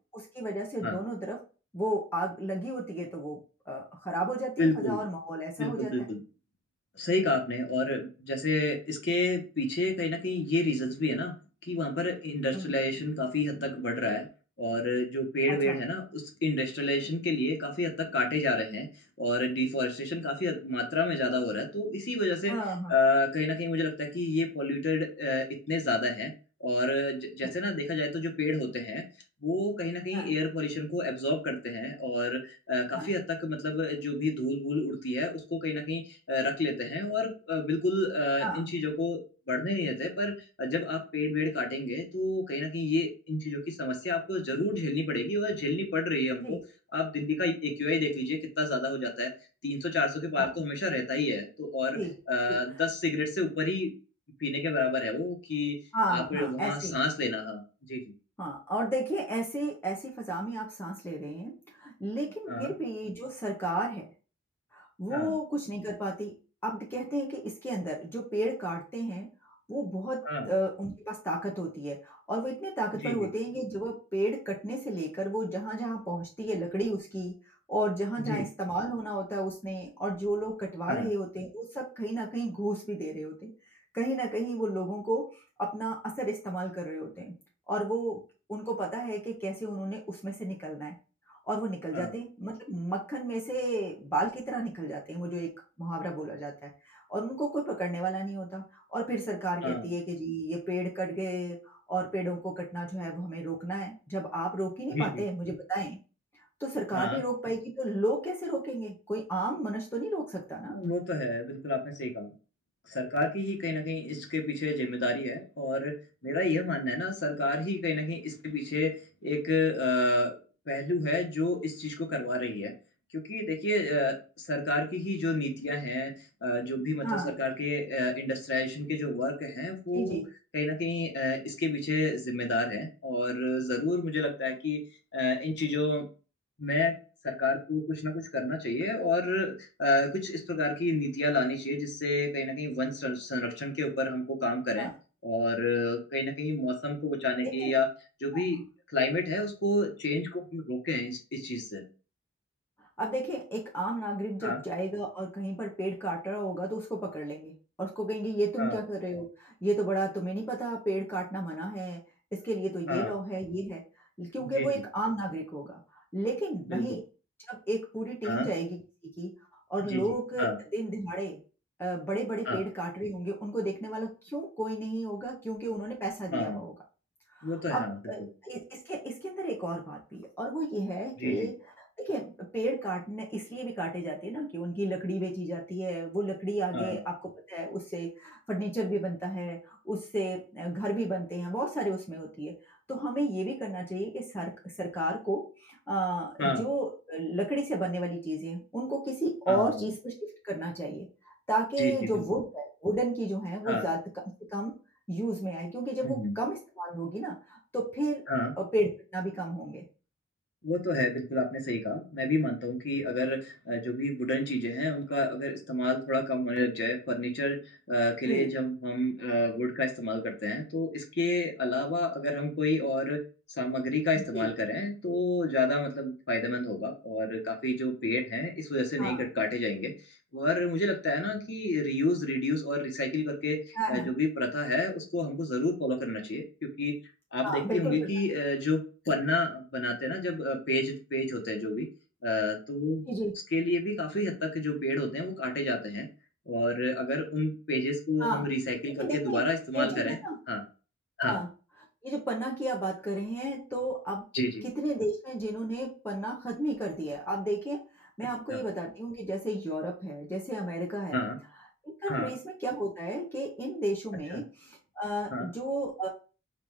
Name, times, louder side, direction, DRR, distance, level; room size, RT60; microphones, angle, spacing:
voice 1, 0.1-1.4 1.7-3.4 3.7-6.1 12.5-12.7 15.5-15.8 22.5-22.9 27.4-27.5 30.1-30.3 32.9-33.1 38.4-38.6 46.4-46.6 50.4-50.5 51.9-52.1 52.5-52.6 55.9-57.0 58.4-64.1 64.7-66.3 66.6-77.3 77.7-83.5 83.9-85.3 85.6-87.3 87.7-88.2 88.5-90.9 91.3-95.5 95.8-106.0 106.6-110.8 127.0-127.3 129.9-130.2 144.8-144.9 147.4-147.7 148.3-148.4 153.0-162.0 162.3-163.8 164.2-167.0 167.5-168.8 169.2-169.3 169.7-171.4 171.8-176.7 177.4-182.3 182.5-192.5 192.9-194.5 194.8-204.0 204.5-204.7 205.1-208.2 208.6-209.8 218.3-218.5 224.3-224.5 229.0-229.2 233.7-234.1 237.4-238.1 243.1-243.3 248.2-248.4 249.0-249.4 249.7-250.4 251.2-251.5 252.0-254.2 254.6-261.2 261.8-266.1, right 1 dB, 10° left, -1 dB, 0.7 m, -33 dB
voice 2, 4.6-5.0 5.6-6.2 6.9-11.3 11.6-14.3 14.6-18.9 19.2-22.5 22.9-26.3 26.6-29.0 29.4-46.6 46.9-49.3 49.6-52.0 52.3-53.9 54.4-55.8 56.1-57.6 57.9-58.1 62.5-62.7 65.1-65.3 70.2-70.5 73.0-73.3 78.3-78.5 80.9-81.1 91.9-92.2 99.6-99.9 104.9-105.2 106.9-107.2 110.7-112.3 112.9-115.9 116.2-119.0 119.2-120.3 120.7-122.7 123.1-126.1 126.4-130.2 130.5-134.8 135.1-136.0 136.6-136.9 137.2-144.9 145.2-147.9 148.2-148.6 148.9-151.8 154.4-154.6 158.6-158.8 162.9-163.1 164.4-164.7 166.7-166.8 168.2-168.5 169.9-170.6 172.5-172.6 176.3-176.6 177.4-178.0 181.2-181.5 186.7-187.0 196.4-196.6 199.5-199.9 201.8-202.2 203.6-203.9 206.0-206.3 208.3-208.5 210.6-217.6 217.9-223.2 223.6-229.9 230.3-236.4 236.8-236.9 237.3-241.9 242.2-243.0 243.5-246.1 246.5-250.2 250.5-250.6 251.2-251.4 254.3-254.6 258.5-258.6 261.1-261.4 262.1-262.3 264.3-264.4 265.3-265.5, left 2 dB, 55° left, 3 dB, 1.0 m, -30 dB
5.2 x 2.6 x 3.1 m, 0.34 s
head